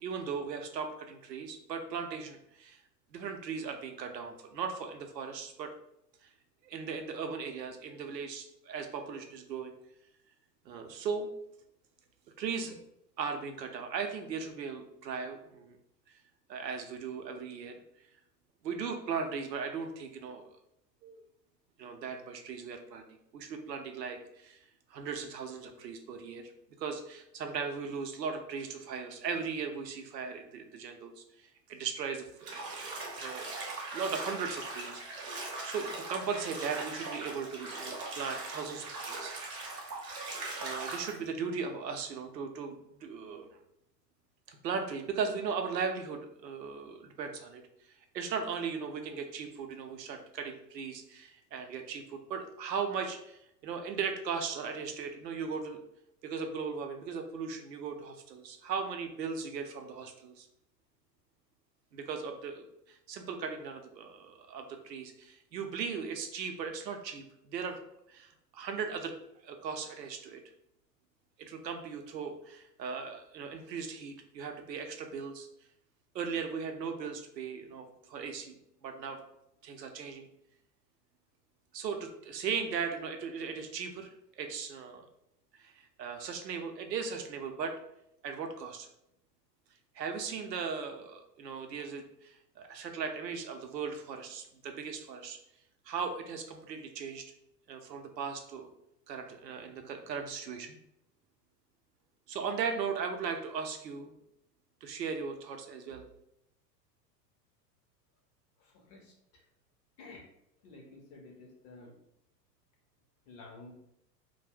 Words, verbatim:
Even though we have stopped cutting trees, but plantation, different trees are being cut down, for, not for in the forests, but in the in the urban areas, in the village, as population is growing. Uh, so trees are being cut down. I think there should be a drive, mm, as we do every year. We do plant trees, but I don't think you know you know that much trees we are planting. We should be planting like hundreds and thousands of trees per year, because sometimes we lose a lot of trees to fires. Every year we see fire in the, in the jungles. It destroys a lot of hundreds of trees. So to compensate that, we should be able to you know, plant thousands of trees. Uh, this should be the duty of us, you know, to to, to uh, plant trees, because we know our livelihood uh, depends on it. It's not only you know we can get cheap food, you know, we start cutting trees and get cheap food, but how much you know indirect costs are attached to it. You know, you go to, because of global warming, because of pollution, you go to hospitals. How many bills you get from the hospitals because of the simple cutting down of the, uh, of the trees? You believe it's cheap, but it's not cheap. There are hundred other uh, costs attached to it. It will come to you through uh, you know increased heat. You have to pay extra bills. Earlier we had no bills to pay, you know, for A C, but now things are changing. So to, saying that you know it, it is cheaper, it's uh, uh, sustainable. It is sustainable, but at what cost? Have you seen the you know there's a uh, satellite image of the world forests, the biggest forest, how it has completely changed uh, from the past to current uh, in the cur- current situation. So on that note, I would like to ask you to share your thoughts as well. Forest, like you said, it is the land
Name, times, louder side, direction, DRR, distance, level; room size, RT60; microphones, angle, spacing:
voice 1, 0.0-2.8 3.1-5.7 6.2-6.3 6.6-9.7 10.7-11.3 12.4-12.8 13.2-15.8 16.5-17.8 18.6-20.5 21.0-21.2 21.8-23.0 23.3-24.6 24.9-26.5 26.8-33.5 33.9-35.0 35.6-39.3 40.6-43.5 44.5-47.6 48.1-55.8 56.2-60.5 61.9-67.8 68.1-69.2 69.4-70.4 71.4-75.5 76.1-78.6 78.8-79.2 79.6-80.3 81.7-85.1 85.6-87.7 88.2-88.9 89.9-95.4 95.9-97.3 97.7-98.7 99.1-100.8 102.3-104.1 104.8-106.0, right 5 dB, 75° right, 5 dB, 0.6 m, -38 dB
Bathtub (filling or washing), 32.4-41.2, right 2 dB, 25° right, 0.5 m, -40 dB
voice 2, 110.6-112.0 113.3-113.7, left 3 dB, 30° left, -1 dB, 0.4 m, -51 dB
2.4 x 2.1 x 3.4 m, 0.80 s
figure-of-eight pair, 90°, 50 cm